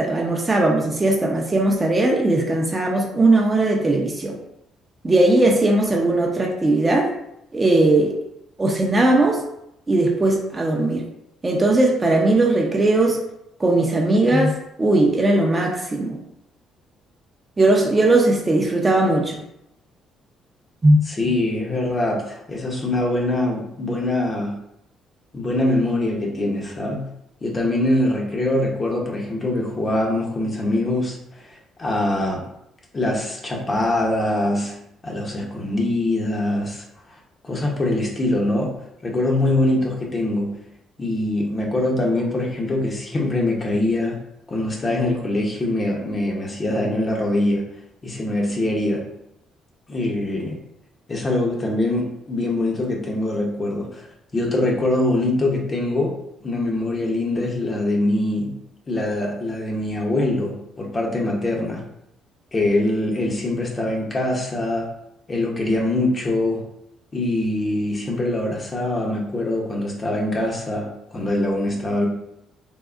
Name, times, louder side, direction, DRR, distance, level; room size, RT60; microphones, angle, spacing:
voice 1, 0.0-4.4 5.0-7.1 7.5-8.1 8.6-9.4 9.9-11.0 11.4-13.2 13.6-14.5 14.8-16.2 17.6-19.4 20.8-21.0, right 2 dB, 25° right, 1 dB, 0.5 m, -18 dB
voice 2, 21.1-24.5 25.3-27.1 27.4-32.4 32.9-34.8 35.0-36.8 37.4-38.8 39.0-40.5 41.0-44.2 44.5-47.6 48.0-49.0 49.9-50.6 51.1-54.1 54.3-58.5 58.9-61.8 62.5-64.9 65.3-66.6 67.1-72.1, left 1 dB, 30° left, 0 dB, 0.7 m, -23 dB
3.5 x 2.0 x 2.4 m, 0.80 s
cardioid pair, 85°, 0 cm